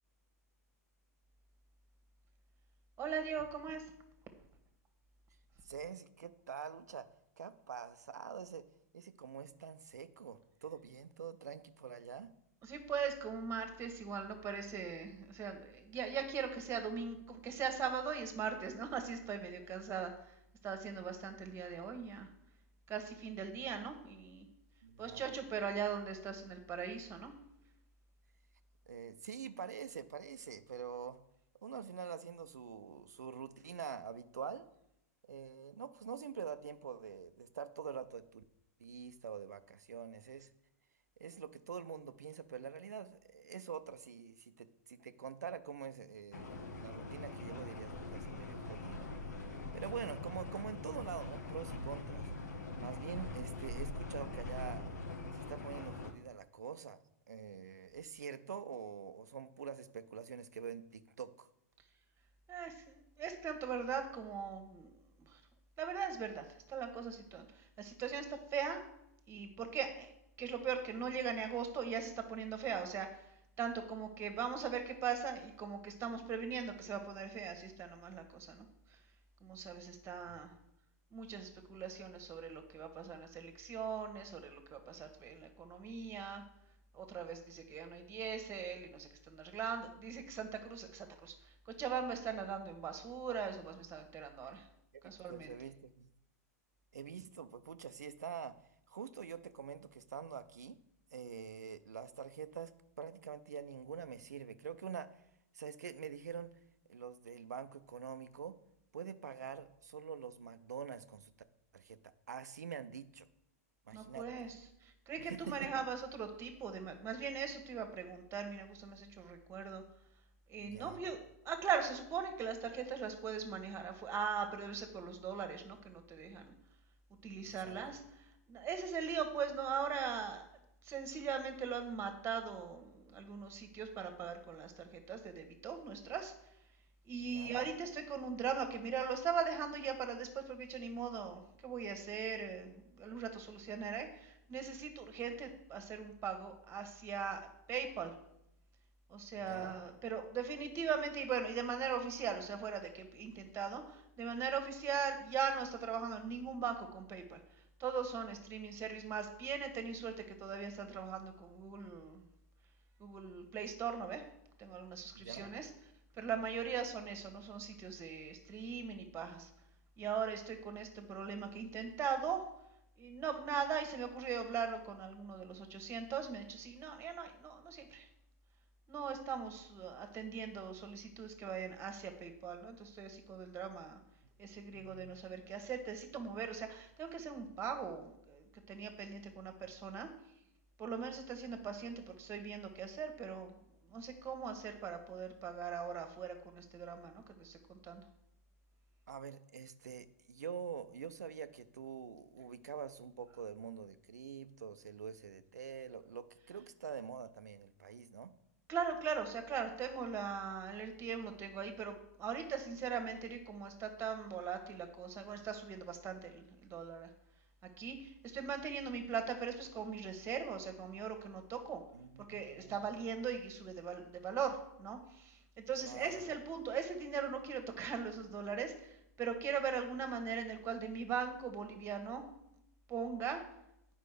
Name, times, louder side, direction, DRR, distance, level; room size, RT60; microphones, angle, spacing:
voice 1, 3.0-3.9 12.6-20.3 20.6-22.3 22.9-24.5 25.0-27.3 62.5-64.9 65.3-65.4 65.8-68.8 69.3-70.1 70.4-79.0 79.4-80.5 81.1-86.4 86.9-94.7 95.0-95.5 113.9-119.8 120.5-121.2 121.4-126.5 127.2-128.0 128.5-130.5 130.8-136.3 137.0-147.4 147.7-148.1 149.1-157.4 157.8-162.2 163.0-164.2 164.6-165.7 166.1-169.5 170.0-172.4 173.0-178.1 178.9-184.0 184.4-190.1 190.8-193.6 193.9-198.0 208.7-217.1 217.8-221.8 222.2-232.2 232.9-233.4, right 7 dB, 30° right, 7 dB, 1.4 m, -40 dB
voice 2, 5.6-7.1 7.4-8.6 8.9-12.3 24.8-25.2 28.9-31.2 31.6-34.7 35.3-38.4 38.8-40.5 41.2-49.1 49.4-52.3 52.8-54.9 55.3-57.0 57.3-61.5 94.4-94.6 94.9-96.1 96.9-98.6 98.9-100.8 101.1-105.1 105.5-106.5 106.9-108.6 108.9-111.3 111.7-112.0 112.3-113.3 113.9-114.5 115.2-115.7 120.6-121.0 127.4-127.8 137.3-137.6 149.3-149.7 165.1-165.5 184.7-185.1 199.1-208.3 221.9-222.8 225.8-226.2, right 7 dB, 85° right, 13 dB, 0.6 m, -46 dB
sound 1, 46.3-56.1, left 2 dB, 80° left, 1.2 m, -43 dB
9.3 x 5.5 x 5.0 m, 0.79 s
hypercardioid pair, 110°, 9 cm